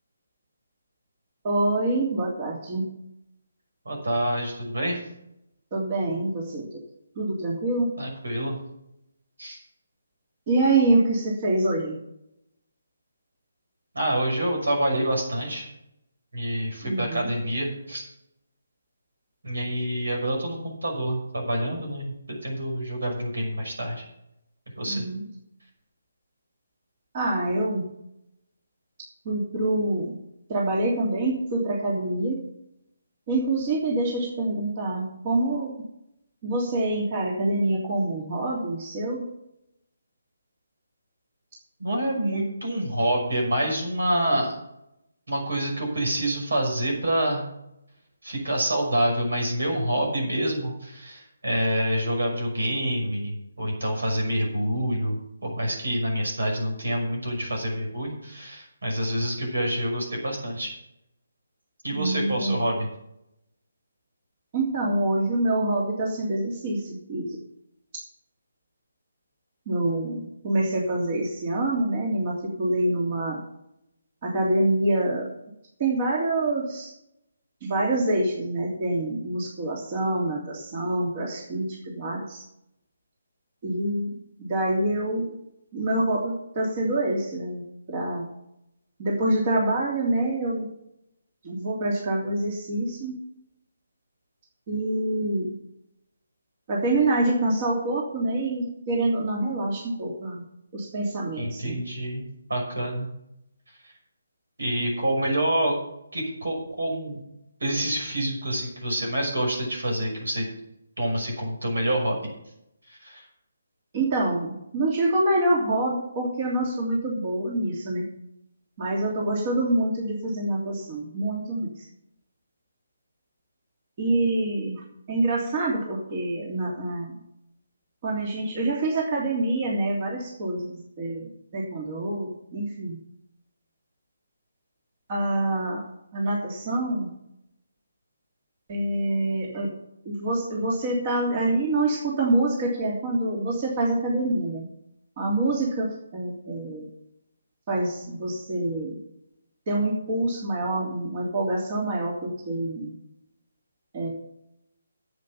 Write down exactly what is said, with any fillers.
Oi, boa tarde. Boa tarde, tudo bem? Tô bem, você, tudo, tudo tranquilo? Tranquilo. E aí, o que você fez hoje? Ah, hoje eu trabalhei bastante e fui pra Uhum. academia. E aí agora eu tô no computador trabalhando, né? Pretendo jogar videogame mais tarde. E você? Uhum. Ah, eu fui pro... Trabalhei também, fui pra academia. Inclusive, deixa eu te perguntar, como você encara a academia como um hobby seu? Não é muito um hobby, é mais uma, uma coisa que eu preciso fazer pra ficar saudável. Mas meu hobby mesmo é jogar videogame ou então fazer mergulho. Por mais que na minha cidade não tenha muito onde fazer mergulho, mas às vezes que eu viajei eu gostei bastante. E você, qual é o seu Hum. hobby? Então, hoje o meu hobby está sendo exercício físico. Eu comecei a fazer esse ano, né? Me matriculei numa academia que tem vários vários eixos, né? Tem musculação, natação, crossfit, pilates. E daí eu, meu hobby está sendo esse, né? Pra, depois do trabalho, né? Eu vou praticar algum exercício e para terminar de cansar o corpo, né? E querendo ou não, relaxa um pouco ó, os pensamentos, né? Entendi. Bacana. E qual o melhor, que, qual, qual um exercício físico assim que você mais gosta de fazer, que você toma assim como teu melhor hobby? Então, não digo o melhor hobby porque eu não sou muito boa nisso, né? Mas eu tô gostando muito de fazer natação, muito mesmo. E é engraçado porque na- na- quando a gente. Eu já fiz academia, né? Várias coisas, é, taekwondo, enfim. A, a natação, é, você, você tá ali, não escuta música, que é quando você faz academia, né? A música é, é, faz você ter um impulso maior, uma empolgação maior, porque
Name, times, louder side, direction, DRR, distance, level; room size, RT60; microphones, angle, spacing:
voice 1, 1.4-2.9 5.7-6.8 7.1-7.9 10.5-12.0 16.8-17.3 24.9-25.3 27.1-27.8 29.2-30.2 30.5-32.4 33.3-35.7 36.4-39.2 61.9-62.6 64.5-67.4 69.7-73.4 74.2-75.3 75.8-76.9 77.6-82.4 83.6-84.1 84.4-85.3 85.7-87.6 87.9-88.2 89.0-90.7 91.4-93.1 94.7-95.6 96.7-100.4 100.7-101.8 113.9-118.0 118.8-121.8 124.0-124.7 125.1-127.1 128.0-133.0 135.1-135.8 136.1-137.1 138.7-139.7 140.0-144.6 145.2-146.9 147.7-149.0 149.7-152.9 153.9-154.1, right 2 dB, 35° right, -2 dB, 3.1 m, -26 dB
voice 2, 3.8-5.0 8.0-8.6 9.4-9.6 13.9-15.7 16.3-18.0 19.4-24.0 24.7-25.1 41.8-44.6 45.3-47.4 48.2-60.7 61.8-62.9 101.4-102.2 102.5-103.1 103.8-103.9 104.6-105.8 106.1-107.2 107.6-110.5 111.0-112.2 112.9-113.3, right 1 dB, 75° right, 1 dB, 6.0 m, -27 dB
10.5 x 8.1 x 7.0 m, 0.80 s
figure-of-eight pair, 150°, 0 cm